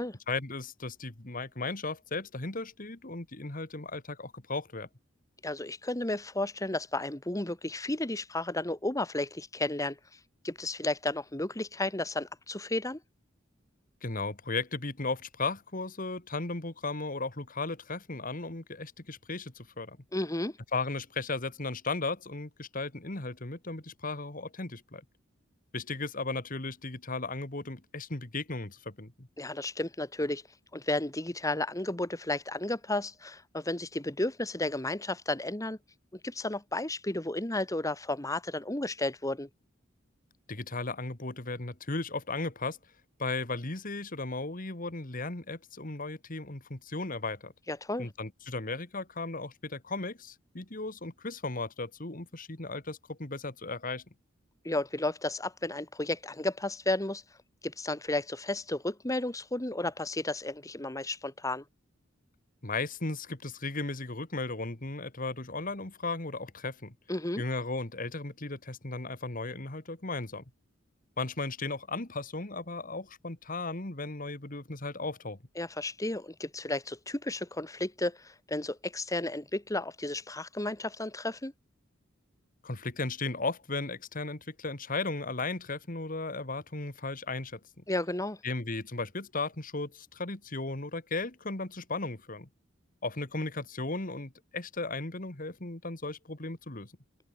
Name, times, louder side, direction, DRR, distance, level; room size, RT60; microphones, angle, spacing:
voice 1, 0.3-4.9 14.0-20.0 20.7-25.0 25.7-29.3 40.5-42.8 43.2-47.5 48.0-54.0 62.6-66.9 67.4-70.4 71.2-75.4 82.6-87.8 88.4-92.5 93.0-96.9, left 3 dB, 45° left, 2.2 m, -36 dB
voice 2, 5.4-10.0 10.4-13.0 20.1-20.6 29.4-30.4 30.7-35.8 36.2-39.5 47.7-48.1 54.6-57.2 57.6-61.6 67.1-67.4 75.6-81.5 87.9-88.4, left 2 dB, 15° left, 1.5 m, -33 dB
open air
head